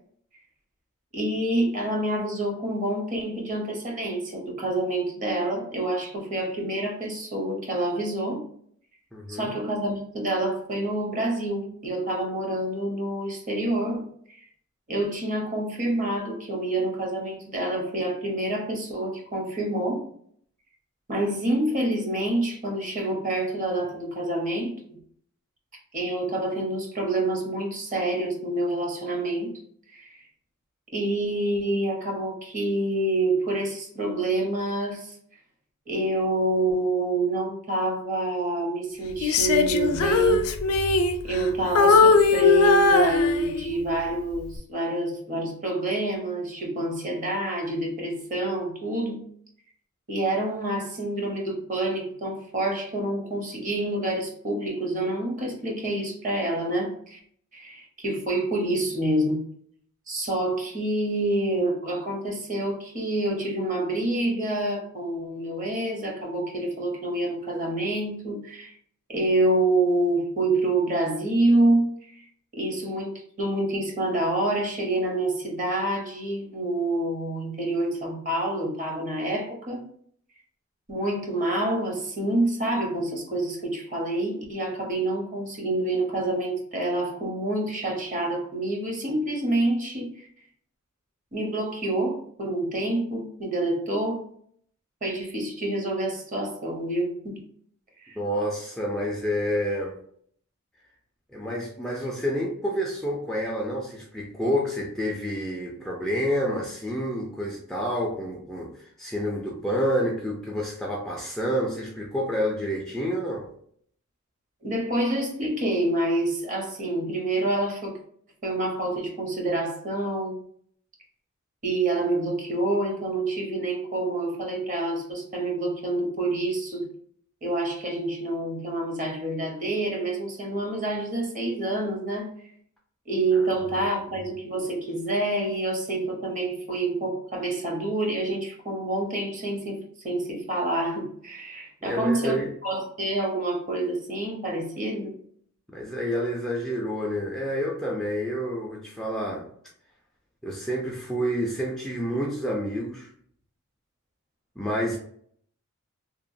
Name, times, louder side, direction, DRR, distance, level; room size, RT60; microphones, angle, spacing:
voice 1, 1.1-8.4 9.3-14.0 14.3-14.4 14.9-20.0 21.1-24.8 25.9-29.5 29.9-30.2 30.9-35.2 35.9-40.5 41.2-49.2 50.1-57.2 57.5-59.4 60.1-68.7 69.1-72.3 72.5-79.8 80.9-90.1 91.3-94.2 95.0-97.4 98.0-98.2 114.6-118.0 118.4-120.4 121.6-126.9 127.4-132.3 133.1-142.3 142.6-145.1, right 2 dB, 35° right, 0 dB, 0.7 m, -27 dB
voice 2, 9.1-9.5 98.2-99.9 101.3-113.5 133.3-133.4 133.8-133.9 141.8-142.5 145.7-149.4 150.4-153.1 154.6-155.0, equal, ahead, -3 dB, 0.3 m, -29 dB
Female singing, 39.2-41.5 41.8-43.8 44.3-44.6, left 4 dB, 75° left, 0.4 m, -20 dB
2.8 x 2.2 x 2.6 m, 0.62 s
head